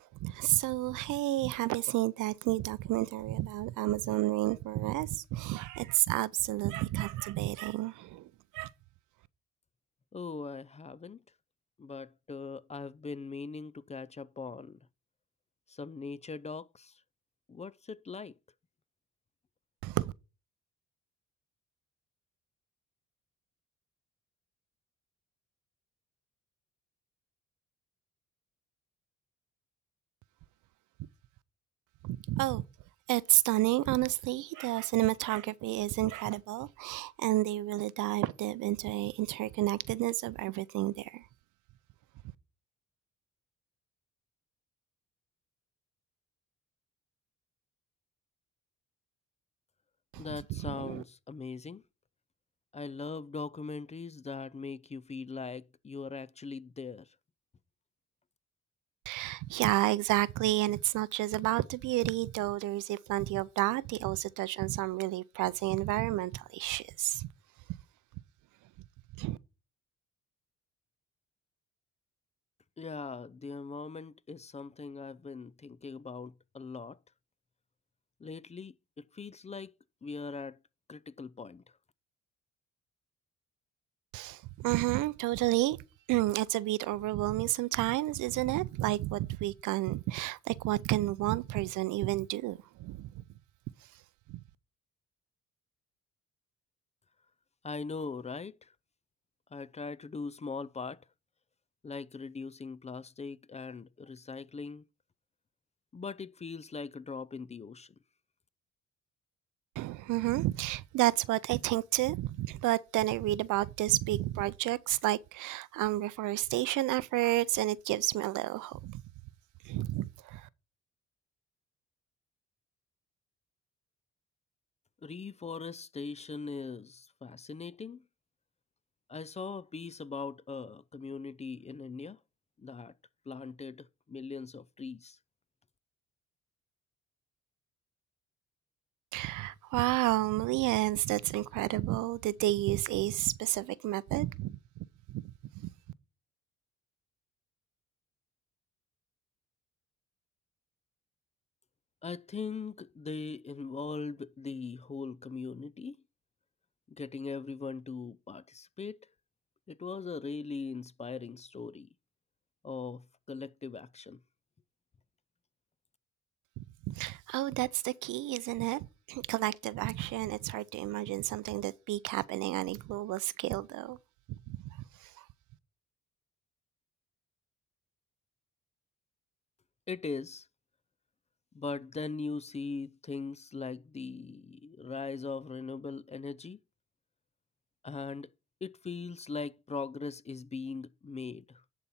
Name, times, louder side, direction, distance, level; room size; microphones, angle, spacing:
voice 1, 0.2-8.7 19.8-20.1 32.0-32.6 33.1-41.2 50.1-50.2 50.5-51.0 59.1-67.3 69.2-69.4 84.1-85.8 86.1-93.2 94.3-94.4 109.8-119.0 119.6-120.5 139.1-144.6 145.1-145.2 145.5-145.7 166.6-174.0 174.5-175.2, right 16 dB, 80° right, 0.5 m, -31 dB
voice 2, 10.1-11.2 11.8-14.8 15.7-17.0 17.5-18.3 50.2-51.8 52.7-57.1 72.8-77.0 78.2-79.7 80.0-80.6 80.9-81.6 97.6-98.7 99.5-101.0 101.8-104.9 105.9-107.9 125.0-128.0 129.1-132.2 132.6-132.9 133.3-135.2 152.0-156.0 156.9-159.0 159.7-161.9 162.6-164.2 179.9-180.5 181.5-186.6 187.8-188.3 188.6-191.6, left 4 dB, 20° left, 0.4 m, -40 dB
10.5 x 4.1 x 5.8 m
cardioid pair, 90°, 30 cm